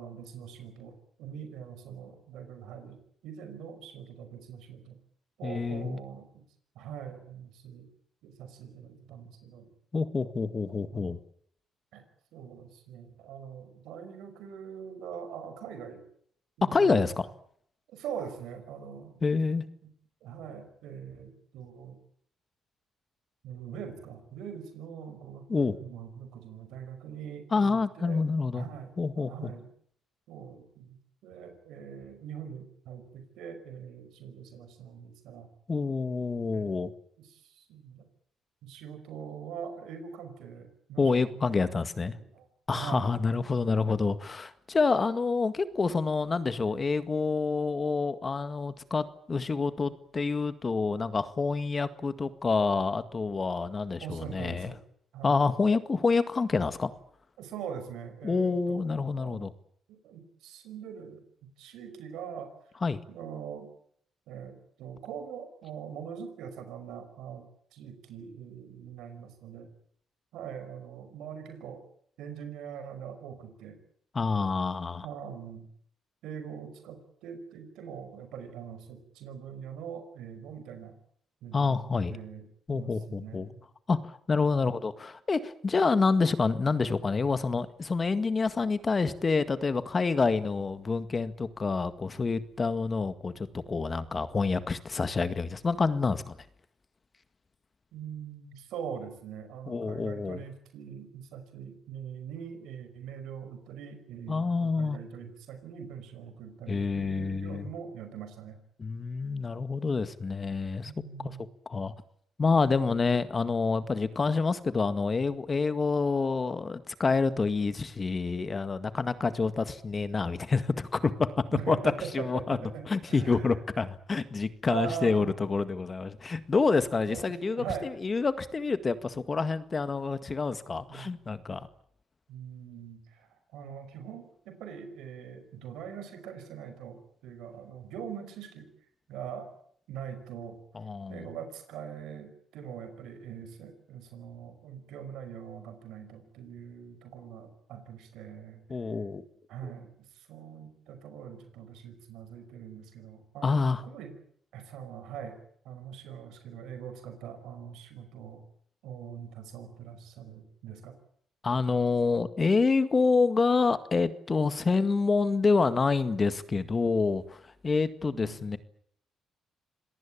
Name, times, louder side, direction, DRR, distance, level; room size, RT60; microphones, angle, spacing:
voice 1, 0.0-5.0 5.4-6.4 6.8-7.9 8.2-9.7 10.9-11.2 11.9-12.0 12.3-16.0 16.6-17.1 17.9-19.2 19.8-19.9 20.2-22.0 23.4-28.2 28.5-29.7 30.3-35.5 36.3-36.7 37.2-38.0 38.6-41.4 42.1-42.5 42.7-43.2 54.0-54.8 55.1-55.4 57.4-59.5 59.9-61.2 61.6-62.5 63.1-63.7 64.3-69.7 70.3-71.8 72.2-73.8 75.0-75.7 76.2-81.0 81.4-81.8 82.1-83.6 97.9-108.6 110.8-111.4 121.5-123.6 124.7-125.4 127.0-127.9 130.9-131.1 132.3-138.7 139.1-139.5 139.9-140.6 141.1-148.9 149.5-154.1 154.5-155.4 155.6-158.4 158.8-161.0 168.1-168.4, right 8 dB, 90° right, 9 dB, 5.4 m, -42 dB
voice 2, 5.4-6.0 9.9-11.2 16.7-17.3 19.2-19.6 25.5-25.8 27.5-28.7 29.0-29.5 35.7-36.9 41.0-42.1 42.7-54.7 55.2-56.9 58.2-59.5 62.8-63.0 74.1-75.1 81.5-82.2 82.7-83.5 83.9-96.4 99.7-100.4 104.3-105.0 106.7-107.7 108.8-110.9 111.2-111.4 111.7-111.9 112.4-121.1 121.7-121.8 122.1-122.6 122.9-131.7 140.7-141.3 148.7-149.3 149.6-149.7 153.4-153.8 161.4-168.6, left 4 dB, 35° left, 12 dB, 1.9 m, -28 dB
26.5 x 18.5 x 8.9 m, 0.66 s
cardioid pair, 90°, 0 cm